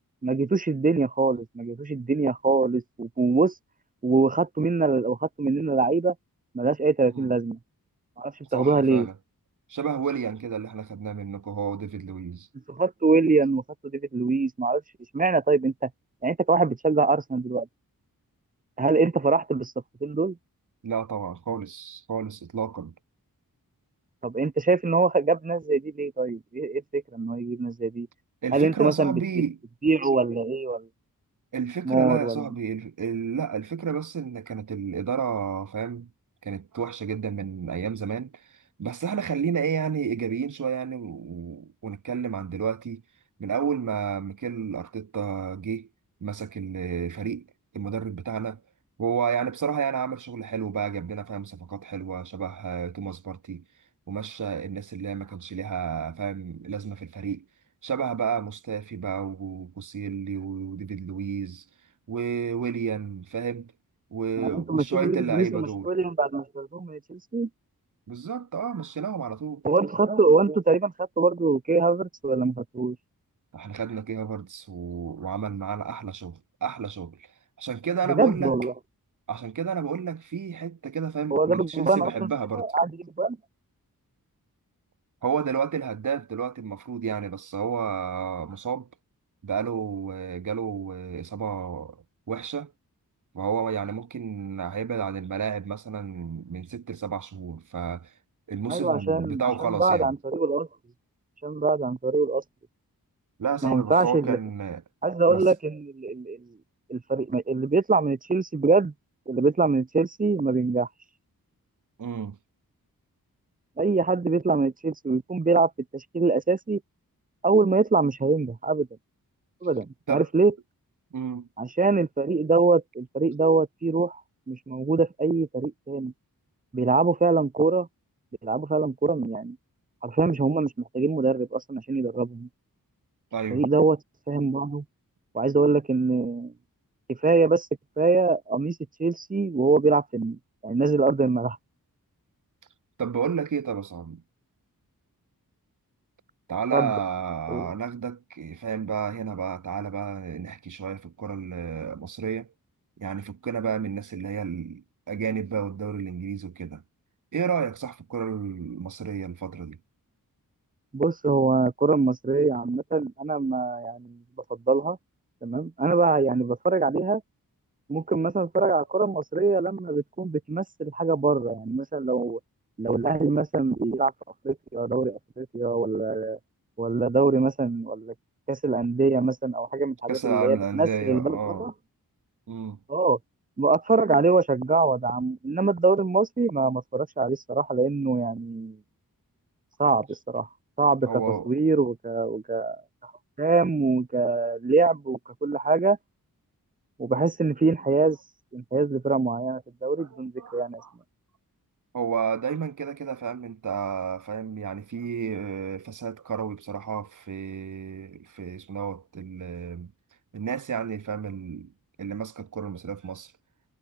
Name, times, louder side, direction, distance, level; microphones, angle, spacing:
voice 1, 0.2-3.5 4.0-6.1 6.5-7.6 8.2-9.1 12.7-13.6 13.9-14.8 15.1-15.9 16.2-17.7 18.8-19.7 20.0-20.4 24.2-28.1 28.5-29.2 29.8-30.9 31.8-32.5 64.4-67.5 69.6-73.0 78.1-78.7 81.3-82.3 82.6-82.9 83.2-83.4 98.7-100.7 101.4-102.4 103.6-104.4 105.0-106.4 106.9-108.9 109.3-110.9 113.8-116.8 117.4-118.9 119.6-120.5 121.6-124.2 124.5-126.1 126.7-127.9 128.4-129.6 130.0-132.5 133.5-134.0 134.3-134.8 135.3-136.5 137.1-137.7 138.0-140.4 140.6-141.6 146.7-146.9 147.5-147.7 160.9-164.2 164.7-165.0 165.4-167.2 167.9-172.4 172.8-174.1 174.4-176.4 176.8-178.1 178.5-181.7 182.9-183.2 183.6-188.8 189.8-190.5 190.8-193.1 193.4-196.0 197.0-198.2 198.5-200.8, right 4 dB, 25° right, 0.6 m, -24 dB
voice 2, 8.5-9.1 9.7-12.5 18.8-18.9 20.8-22.9 28.4-29.6 31.5-36.1 36.4-38.3 38.8-43.0 43.4-45.9 46.2-47.4 47.7-48.6 49.0-53.6 54.1-57.4 57.8-61.6 62.1-63.7 64.1-65.9 68.1-69.6 73.5-77.2 77.6-78.5 79.3-82.7 85.2-88.9 89.4-92.0 92.3-92.7 93.3-98.1 98.5-100.1 103.4-104.8 105.3-105.4 112.0-112.4 120.1-120.3 121.1-121.5 133.3-133.6 143.0-144.2 146.5-152.5 153.0-156.8 157.3-159.8 180.1-181.7 182.5-182.8 191.0-191.5 200.0-200.1 200.4-200.9 201.9-209.9 210.3-211.7 212.0-213.3, right 7 dB, 55° right, 0.9 m, -31 dB
wide cardioid pair, 90°, 37 cm